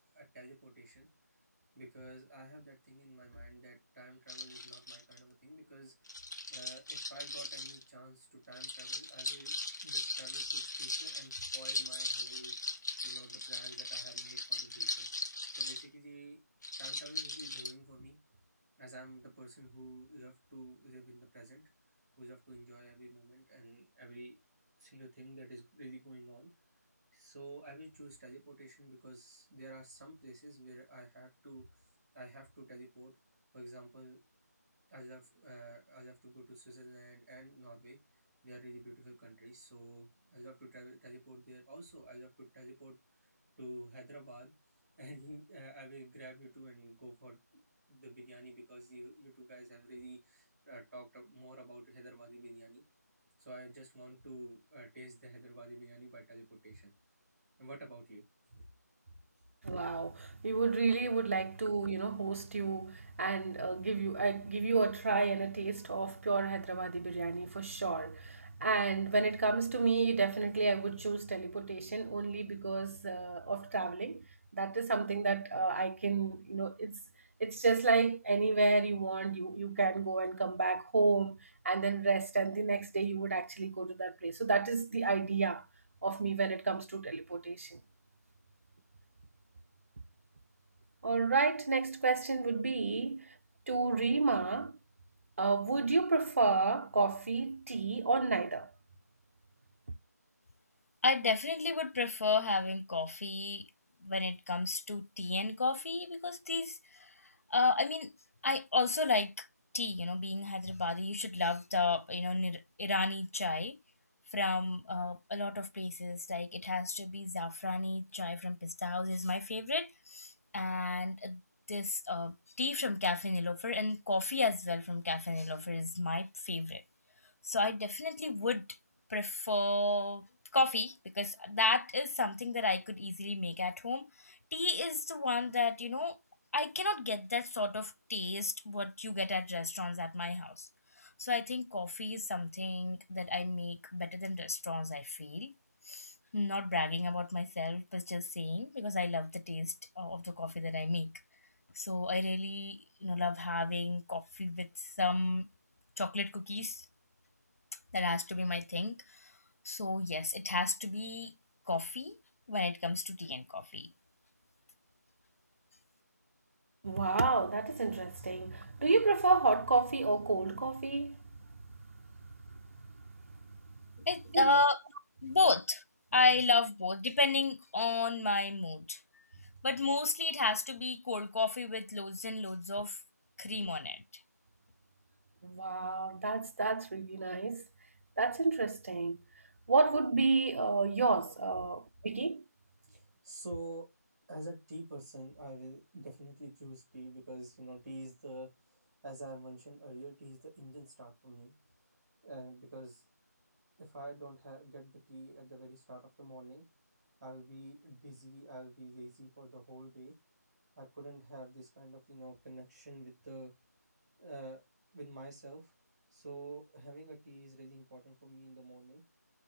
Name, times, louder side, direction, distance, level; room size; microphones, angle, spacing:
voice 1, 0.1-1.1 1.7-6.1 6.5-9.6 9.8-12.5 13.0-15.1 15.6-16.4 16.8-18.2 18.8-21.6 22.2-24.4 24.8-26.5 27.1-31.7 32.1-33.1 33.5-34.2 34.9-38.0 38.4-43.0 43.6-44.5 45.0-47.4 47.9-52.8 53.4-56.9 57.6-58.6 168.5-168.6 191.5-192.1 192.9-193.9 194.3-201.5 202.2-203.0 203.8-206.6 207.2-210.1 210.8-213.5 214.2-214.6 214.9-215.7 216.1-219.0, right 1 dB, 25° right, 1.6 m, -49 dB
sound 1, 4.3-5.2 6.1-7.8 8.5-15.8 16.6-17.7, left 2 dB, 85° left, 0.9 m, -39 dB
voice 2, 59.6-74.3 74.5-77.0 77.4-85.6 86.0-87.8 91.0-93.3 93.7-94.8 95.4-98.7 166.8-171.2 174.3-174.4 185.4-187.6 188.2-189.2 189.7-192.4, right 3 dB, 50° right, 0.5 m, -31 dB
voice 3, 101.0-103.7 104.0-107.1 107.5-108.1 108.4-109.5 109.7-113.8 114.3-121.4 121.7-126.8 127.4-128.6 129.1-130.2 130.5-136.2 136.5-140.7 141.0-145.5 145.9-151.1 151.8-155.5 156.0-156.8 157.9-159.3 159.6-161.3 161.7-162.2 162.5-163.9 174.0-174.8 175.2-175.8 176.1-179.0 179.6-183.0 183.4-184.0, left 3 dB, 55° left, 0.5 m, -33 dB
6.0 x 2.7 x 2.6 m
figure-of-eight pair, 165°, 9 cm